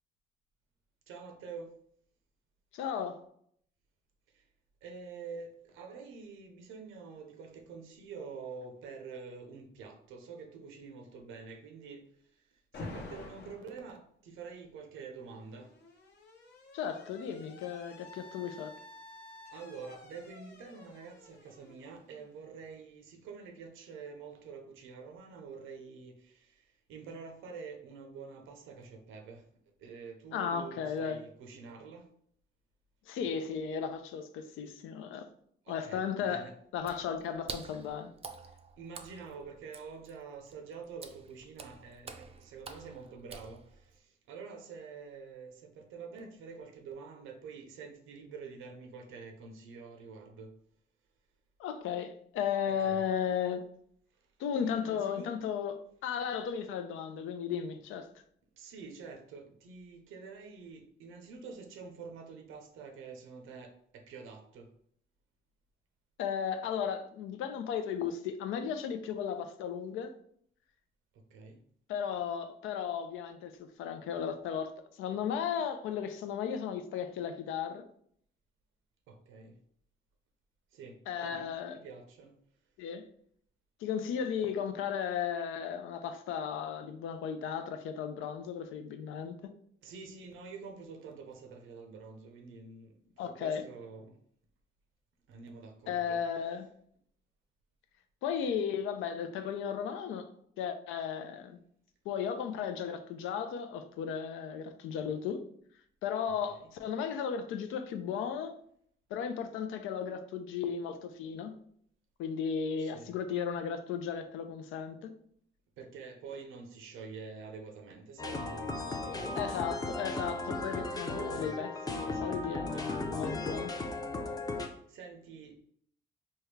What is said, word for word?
Ciao Matteo. Ciao, Eh, avrei bisogno di qualche consiglio per eh, un piatto. So che tu cucini molto bene, quindi se per te non è un problema ti farei qualche domanda. certo, dimmi che, che piatto vuoi fare. Allora, devo invitare una ragazza a casa mia e vorrei, siccome le piace molto la cucina romana, vorrei imparare a fare una buona pasta cacio e pepe. Eh, Ah, ok, tu sai dai. cucinarla? Sì, sì, la faccio spessissimo. eh. Ok, bene. Onestamente la faccio anche abbastanza bene. Immaginavo perché ho già assaggiato la tua cucina e secondo me sei molto bravo. Allora, se, se per te va bene, ti farei qualche domanda e poi sentiti libero di darmi qualche consiglio a riguardo. Ok, Ok, eh, tu intanto, innanzitutto, intanto... Ah, allora tu mi fai le domande, quindi dimmi, certo. sì, certo, ti chiederei innanzitutto se c'è un formato di pasta che secondo te è più adatto. Eh, allora, dipende un po' dai tuoi gusti. A me piace di più con la pasta lunga, Ok, però, però ovviamente si può fare anche con la pasta corta. Secondo me quello che sono meglio sono gli spaghetti alla chitarra. ok, sì, mi, mi Eh, piacciono. sì. Ti consiglio di comprare una pasta di buona qualità, trafiata al bronzo preferibilmente. Sì, sì, no, io compro soltanto pasta trafila dal bronzo, quindi mm, su Ok. questo andiamo d'accordo. Eh, Poi, vabbè, del pecorino romano, che eh, puoi o comprare già grattugiato oppure grattugiarlo tu. Ok, Però, secondo me che se lo grattugi tu è più buono, però è importante che lo grattugi molto fino. Quindi sì, assicurati di avere una grattugia che te lo consente. perché poi non si scioglie adeguatamente, se no succede. Esatto, esatto, poi rimane dei pezzi solidi e non, non è buono. Senti,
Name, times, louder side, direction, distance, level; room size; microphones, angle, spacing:
voice 1, 1.1-1.8 4.3-4.5 4.8-12.0 12.3-12.5 12.7-15.7 19.5-29.5 29.8-32.1 35.6-36.5 38.8-50.6 52.7-53.0 54.6-55.3 58.6-64.7 71.1-71.6 79.1-79.6 80.7-82.4 89.8-94.2 95.3-96.2 106.6-106.7 112.8-113.1 115.8-119.4 121.3-121.5 122.0-123.4 124.5-125.6, right 5 dB, 85° right, 0.7 m, -47 dB
voice 2, 2.7-3.2 16.7-18.7 30.3-31.2 33.1-35.3 35.7-38.1 51.6-53.6 54.4-58.1 66.2-70.1 71.9-74.7 75.0-77.9 81.1-81.8 82.8-83.1 83.8-89.5 93.2-93.6 95.9-96.7 98.2-100.3 100.6-101.6 102.1-105.4 106.0-108.6 109.1-111.6 112.2-115.1 119.4-123.7, left 7 dB, 90° left, 0.5 m, -35 dB
Alarm, 12.7-13.7 14.9-22.6, left 2 dB, 60° left, 0.8 m, -50 dB
Water / Splash splatter, 36.7-44.0, right 4 dB, 30° right, 0.4 m, -48 dB
sound 1, 118.2-124.7, left 2 dB, 20° left, 0.5 m, -36 dB
3.5 x 2.2 x 3.2 m
cardioid pair, 90°, 20 cm